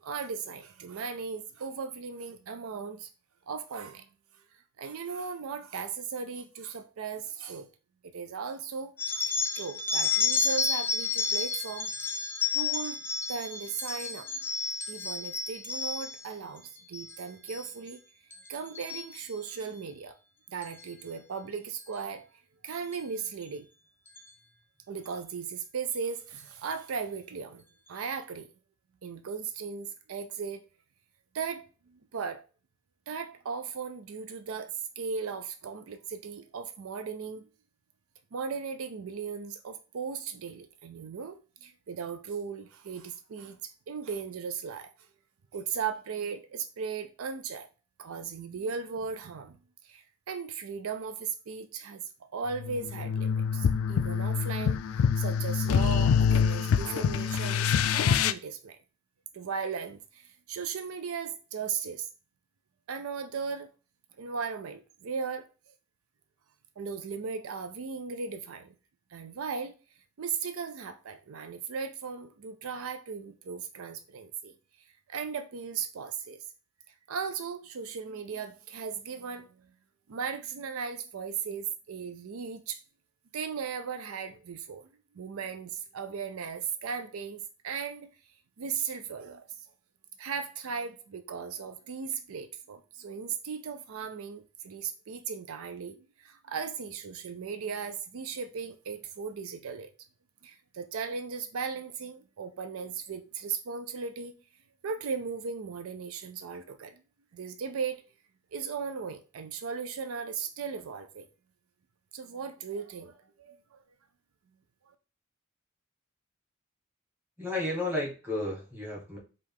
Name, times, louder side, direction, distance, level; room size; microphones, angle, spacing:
voice 1, 0.0-3.1 3.5-4.1 4.8-7.7 8.1-9.2 9.6-11.9 12.5-13.0 13.3-14.4 14.9-18.0 18.5-20.1 20.5-22.2 22.6-23.7 24.9-27.6 27.9-28.5 29.0-30.6 31.3-32.4 33.1-37.5 38.3-44.9 45.5-47.7 48.0-49.6 49.8-52.0 52.3-58.8 59.3-62.1 62.9-63.7 64.2-65.7 66.8-68.7 69.1-69.8 70.2-74.5 75.1-76.4 77.1-79.7 80.1-82.8 83.3-84.9 85.1-88.1 88.6-89.4 90.2-99.9 100.4-104.3 104.8-107.0 107.3-108.0 108.5-111.3 112.1-113.8, right 6 dB, 80° right, 0.4 m, -37 dB
sound 1, 9.0-16.3 16.8-17.2 17.5-17.9 18.3-19.7 20.6-20.9 21.8-22.0 22.9-23.0 23.4-23.5 24.1-24.3, left 4 dB, 10° left, 0.5 m, -31 dB
sound 2, 52.5-58.3, left 7 dB, 80° left, 0.3 m, -26 dB
voice 2, 117.4-119.2, left 1 dB, 10° right, 1.5 m, -32 dB
4.7 x 2.4 x 3.6 m
head